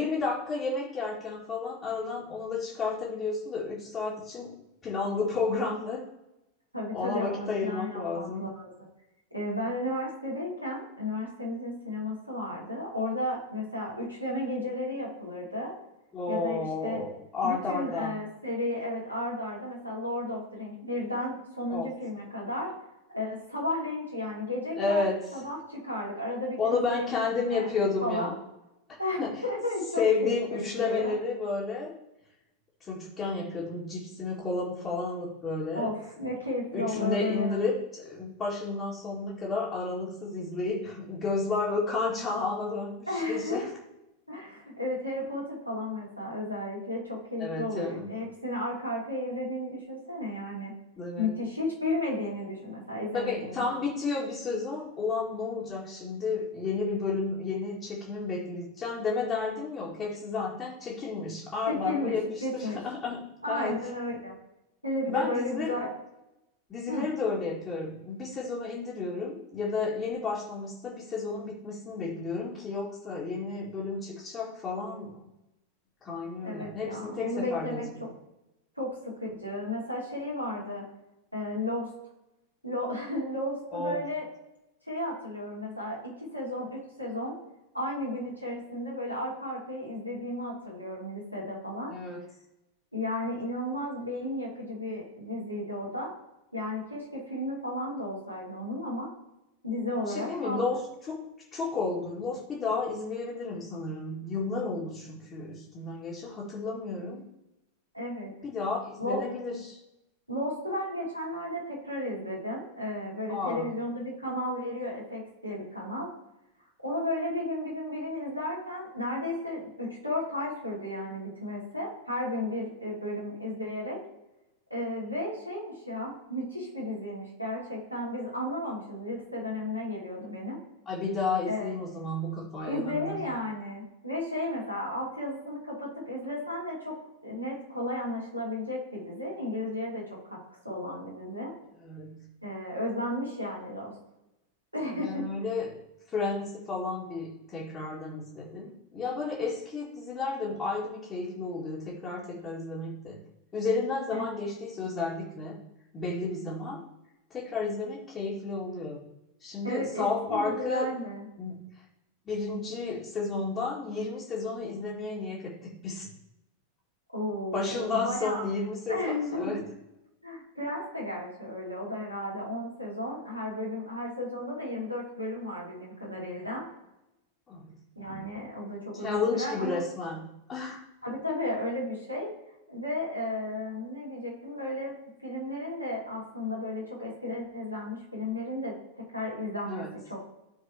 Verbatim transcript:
yirmi dakika yemek yerken falan aradan onu da çıkartabiliyorsun da üç saat için planlı programlı Tabii ona tabii vakit o ayırmak düzenli olmak lazım. lazım. Ee, ben üniversitedeyken üniversitemizin sineması vardı. Orada mesela üçleme geceleri yapılırdı. Ya da işte O arda bütün arda. e, seri evet ard arda mesela Lord of the Ring birden sonuncu Of. filme kadar e, sabahleyin yani gece girerdik Evet. sabah çıkardık. Arada bir Onu ben kesintisiz kendim yine yapıyordum ya. falan. Çok Sevdiğim keyifli oluyor. üçlemeleri böyle çocukken yapıyordum. Cipsimi, kolamı falan alıp böyle Of ne keyifli üçünde olurdu ya. indirip başından sonuna kadar aralıksız izleyip gözler böyle kan çanağına dönmüş gece. Evet Harry Potter falan mesela özellikle çok keyifli Evet oluyor. ya. Hepsini arka arkaya izlediğini düşünsene yani. Evet. Müthiş. Hiç bilmediğini düşün mesela Tabii izlemediğini. tam bitiyor bir sezon. Ulan ne olacak şimdi? Yeni bir bölüm, yeni çekimi mi bekleyeceğim deme derdim yok. Hepsi zaten çekilmiş. Arda arda Çekilmiş, yapıştır. bitmiş. Evet. Aynen öyle. Hele bir de Ben böyle dizileri, güzel. Hı, dizileri de öyle yapıyorum. Bir sezonu indiriyorum ya da yeni başlamışsa bir sezonun bitmesini bekliyorum ki yoksa yeni bölüm çıkacak falan kaynıyor yani. evet Hepsini ya tek onu seferde beklemek çok izliyorum. çok sıkıcı. Mesela şeyi vardı. e, Lost. Lo Lost'u O böyle şeyi hatırlıyorum mesela iki sezon, üç sezon aynı gün içerisinde böyle arka arkaya izlediğimi hatırlıyorum lisede falan. evet. Yani inanılmaz beyin yakıcı bir diziydi o da. Yani keşke filmi falan da olsaydı onun ama dizi Bir şey olarak değil mi? kaldı. Lost çok çok oldu. Lost bir daha izleyebilirim sanırım. Yıllar oldu çünkü üstünden geçti. Hatırlamıyorum. Evet. Bir daha Lo izlenebilir. Lost'u ben geçenlerde tekrar izledim. Ee, böyle Aa, televizyonda bir kanal veriyor, F X diye bir kanal. Onu böyle bir gün bir gün bir gün izlerken neredeyse üç dört ay sürdü yani bitmesi. Her gün bir e, bölüm izleyerek. Ee, ve şeymiş ya müthiş bir diziymiş gerçekten. Biz anlamamışız. Lise dönemime geliyordu benim. ay bir daha Ee, izleyeyim o zaman bu kafayla ben de. izlenir yani. Ve şey mesela altyazısını kapatıp izlesen de çok net kolay anlaşılabilecek bir dizi. İngilizceye de çok katkısı olan bir dizi. Evet. Ee, özlenmiş yani Lost. Ben öyle Friends'i falan bir tekrardan izledim. Ya böyle eski diziler de ayrı bir keyifli oluyor. Tekrar tekrar izlemek de. Üzerinden zaman Evet. geçtiyse özellikle belli bir zaman tekrar izlemek keyifli oluyor. Şimdi Evet South eski Park'ı dizilerle. birinci sezondan yirmi sezonu izlemeye niyet ettik biz. Oo, Başından son bayağı. yirmi sezon. Evet. Prens de gerçi öyle. O da herhalde on sezon. Her bölüm, her sezonda da yirmi dört bölüm var bildiğim kadarıyla. Yani o da çok uzun Challenge sürer gibi ama resmen. tabii tabii öyle bir şey. Ve e, ne diyecektim böyle filmlerin de aslında böyle çok eskiden izlenmiş filmlerin de tekrar izlenmesi Evet. çok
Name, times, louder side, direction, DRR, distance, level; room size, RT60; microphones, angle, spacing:
voice 1, 0.0-4.5 4.8-6.0 6.9-8.4 16.1-18.2 21.7-21.9 24.8-25.2 26.6-28.3 29.2-29.3 30.0-31.9 32.8-35.9 36.7-43.7 47.4-48.1 51.0-51.3 53.1-63.2 63.5-63.8 65.1-65.9 66.7-75.1 76.0-77.9 83.7-84.0 91.9-92.2 100.0-100.8 101.1-101.2 101.5-107.2 108.4-109.8 113.3-113.7 130.9-133.2 141.8-142.2 144.9-145.8 146.1-153.2 153.5-155.6 155.9-156.8 157.3-159.0 159.4-160.9 161.4-161.6 162.3-166.1 167.5-169.6 177.5-177.7 179.0-180.8 189.7-190.0, left 4 dB, 25° left, -7 dB, 2.0 m, -32 dB
voice 2, 6.7-8.7 9.3-15.7 16.3-17.0 17.4-22.7 23.1-27.1 27.5-28.3 29.0-31.1 35.7-37.6 43.1-43.7 44.3-50.7 51.2-53.6 61.7-62.8 63.4-64.3 64.8-65.9 66.9-67.1 76.4-78.1 78.8-80.8 81.3-81.9 82.6-84.2 84.9-87.3 87.7-91.9 92.9-96.1 96.5-99.1 99.6-100.6 107.9-108.3 109.0-109.2 110.3-116.1 116.8-124.0 124.7-130.6 131.5-131.7 132.6-137.0 137.2-140.4 140.6-141.5 142.4-143.9 144.7-145.3 154.1-154.3 159.6-161.3 167.1-168.4 168.9-169.6 170.2-176.6 177.9-179.8 181.0-182.3 182.7-184.9 185.2-188.7 189.1-189.8 190.1-190.2, left 1 dB, 90° right, -4 dB, 2.8 m, -34 dB
13.5 x 4.6 x 2.9 m, 0.91 s
figure-of-eight pair, 90°, 0 cm